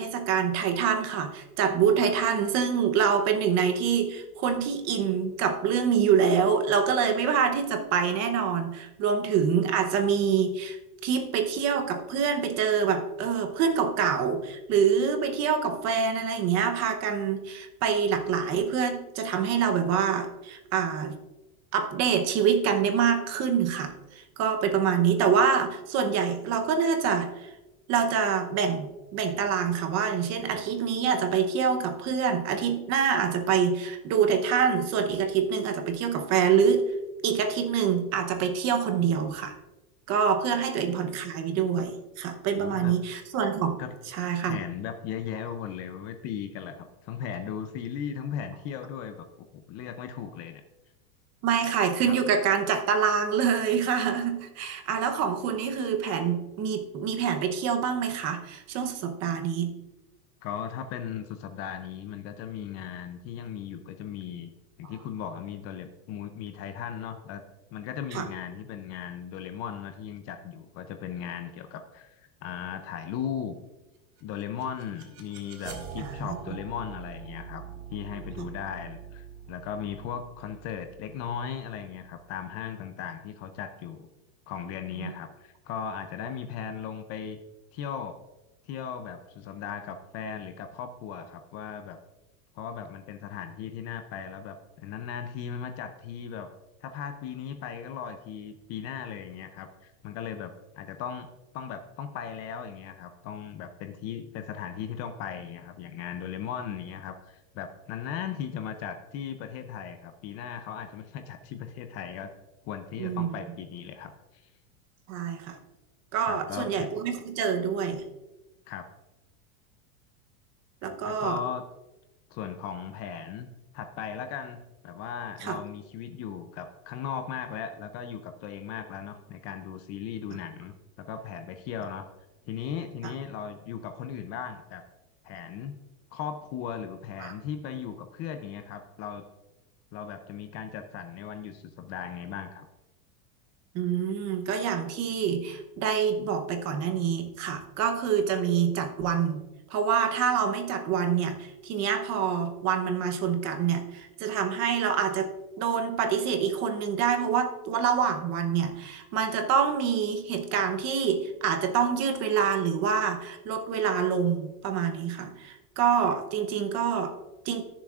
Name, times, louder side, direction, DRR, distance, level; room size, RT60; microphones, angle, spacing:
voice 1, 0.0-21.2 21.7-27.5 27.9-36.8 37.2-39.5 40.1-43.8 44.1-44.6 51.4-59.7 68.1-68.3 76.0-76.6 78.4-78.5 85.0-85.1 113.0-113.4 115.1-115.6 116.1-118.0 120.8-121.4 125.4-125.6 133.0-133.1 137.2-137.3 143.7-149.4 149.7-155.3 155.6-167.1 167.4-167.6, right 7 dB, 35° right, 7 dB, 0.9 m, -26 dB
voice 2, 42.6-42.9 43.7-43.9 44.4-49.3 49.5-50.6 52.1-52.2 60.4-64.5 64.8-67.4 67.7-73.6 74.2-77.6 77.9-84.1 84.5-87.4 87.7-88.2 88.7-92.0 92.6-96.5 96.8-101.3 101.5-112.3 112.6-114.4 116.3-116.9 118.7-118.9 121.0-121.6 122.3-123.5 123.7-132.1 132.5-134.8 135.2-135.8 136.1-139.2 139.9-142.7, left 8 dB, 35° left, 8 dB, 0.5 m, -37 dB
sound 1, 74.2-83.1, right 8 dB, 70° right, 2.1 m, -45 dB
13.5 x 7.0 x 2.4 m, 1.0 s
supercardioid pair, 145°, 45 cm